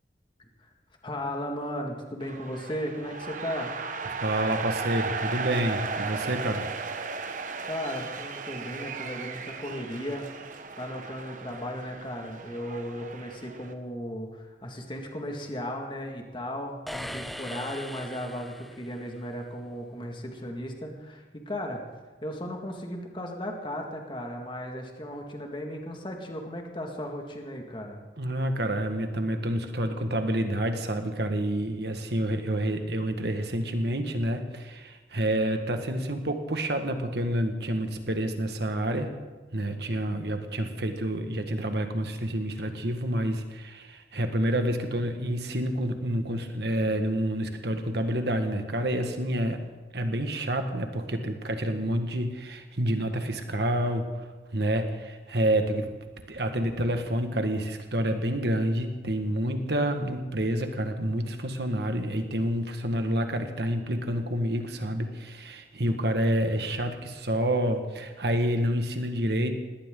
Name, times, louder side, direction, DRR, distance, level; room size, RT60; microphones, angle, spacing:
voice 1, 1.0-3.7 7.6-10.2 10.8-21.8 22.2-28.0, equal, 30° left, 2 dB, 2.0 m, -36 dB
sound 1, 2.2-13.7, right 4 dB, 45° right, 1.1 m, -36 dB
voice 2, 4.2-6.7 28.2-39.1 39.5-49.6 49.9-54.1 54.5-55.9 56.3-69.5, right 1 dB, 70° right, 6 dB, 1.7 m, -28 dB
sound 2, 16.9-19.1, equal, ahead, 0.5 m, -40 dB
20.0 x 17.5 x 3.9 m, 1.3 s
head